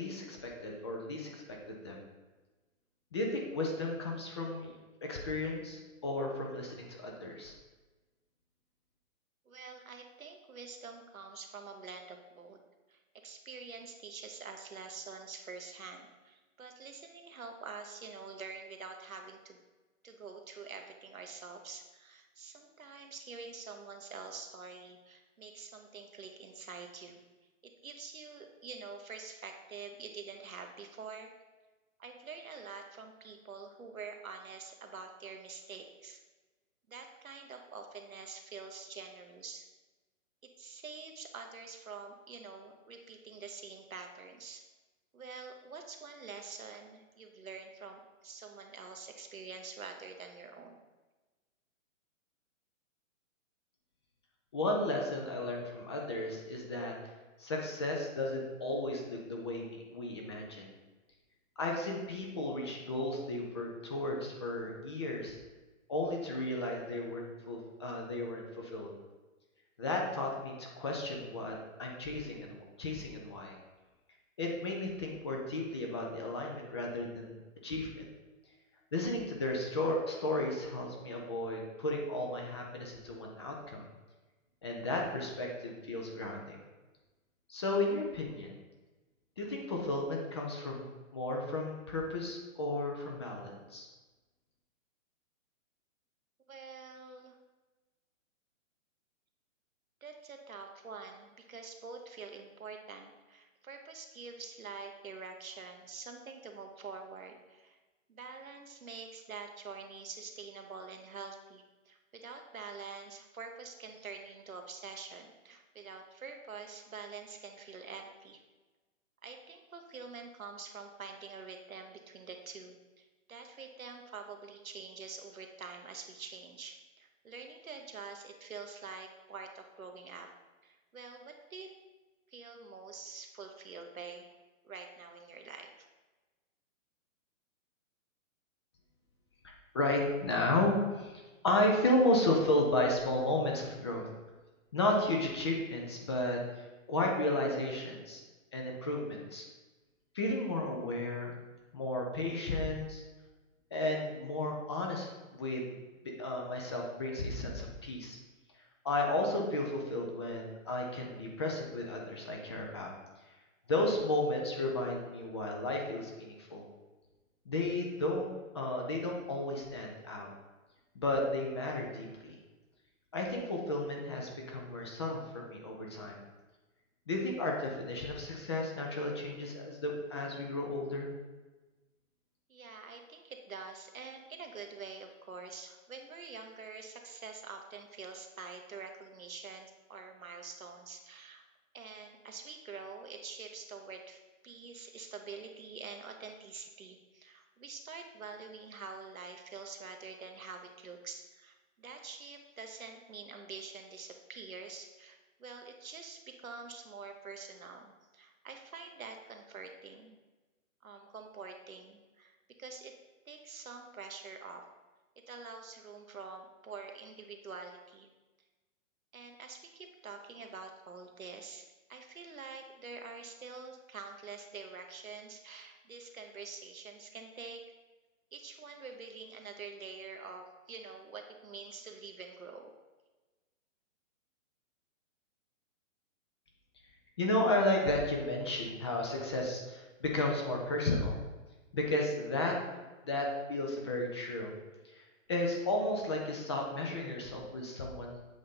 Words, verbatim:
least expected or least expected them. Do you think wisdom comes from experience or from listening to others? Well, I think wisdom comes from a blend of both. Experience teaches us lessons firsthand, but listening helps us, you know, learn without having to to go through everything ourselves. Sometimes hearing someone else's story makes something click inside you. It gives you, you know, perspective you didn't have before. I've learned a lot from people who were honest about their mistakes. That kind of openness feels generous. It saves others from, you know, repeating the same patterns. Well, what's one lesson you've learned from someone else's experience rather than your own? One lesson I learned from others is that success doesn't always look the way me- we imagine. I've seen people reach goals they worked towards for years, only to realize they weren't fulf- uh, they weren't fulfilled. That taught me to question what I'm chasing and chasing and why. It made me think more deeply about the alignment rather than achievement. Listening to their stor- stories helps me avoid putting all my happiness into one outcome, and that perspective feels grounding. So, in your opinion, do you think fulfillment comes from more from purpose or from balance? Well, that's a tough one because both feel important. Purpose gives life direction, something to move forward. Balance makes that journey sustainable and healthy. Without balance, purpose can turn into obsession. Without purpose, balance can feel empty. I think fulfillment comes from finding a rhythm between the two. That rhythm probably changes over time as we change. Learning to adjust, it feels like part of growing up. Well, what do you feel most fulfilled by right now in your life? Right now, I feel most fulfilled by small moments of growth. Not huge achievements, but quiet realizations and improvements. Feeling more aware, more patient, and more honest with uh, myself brings a sense of peace. I also feel fulfilled when I can be present with others I care about. Those moments remind me why life feels meaningful. They don't uh, they don't always stand out, but they matter deeply. I think fulfillment has become more subtle for me over time. Do you think our definition of success naturally changes as the as we grow older? Yeah, I think it does, and in a good way, of course. When we're younger, success often feels tied to recognition or milestones. And as we grow, it shifts toward peace, stability, and authenticity. We start valuing how life feels rather than how it looks. That shift doesn't mean ambition disappears. Well, it just becomes more personal. I find that comforting um, comforting because it takes some pressure off. It allows room from for individuality. And as we keep talking about all this, I feel like there are still countless directions these conversations can take, each one revealing another layer of, you know, what it means to live and grow. You know, I like that you mentioned how success becomes more personal because that that feels very true. It's almost like you stop measuring yourself with someone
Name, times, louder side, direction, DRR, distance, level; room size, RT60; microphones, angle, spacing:
voice 1, 0.0-2.0 3.1-7.5 54.5-56.9 57.4-60.7 61.6-65.4 65.9-68.9 69.8-73.6 74.4-78.1 78.9-83.9 84.6-86.6 87.5-88.6 89.4-93.9 139.4-144.1 144.7-148.2 148.5-149.5 150.1-151.3 151.7-153.0 153.7-155.7 156.0-158.2 158.8-162.9 163.7-166.6 167.5-168.3 168.5-170.3 170.9-172.4 173.1-176.2 177.1-181.1 237.2-241.2 241.7-242.6 243.0-244.5 244.8-248.2, left 1 dB, 20° left, 0 dB, 0.5 m, -33 dB
voice 2, 9.5-12.6 12.9-19.6 20.0-27.2 27.6-31.3 32.0-36.2 36.9-39.7 40.4-44.6 45.1-50.8 96.5-97.4 100.0-107.8 108.1-118.4 119.2-130.3 130.6-131.7 132.3-134.3 134.6-135.9 182.5-191.4 191.7-210.2 210.8-213.0 213.2-214.6 215.2-218.1 219.1-227.6 228.3-232.7, right 5 dB, 85° right, 4 dB, 1.0 m, -47 dB
7.7 x 2.7 x 5.2 m, 1.2 s
figure-of-eight pair, 135°, 41 cm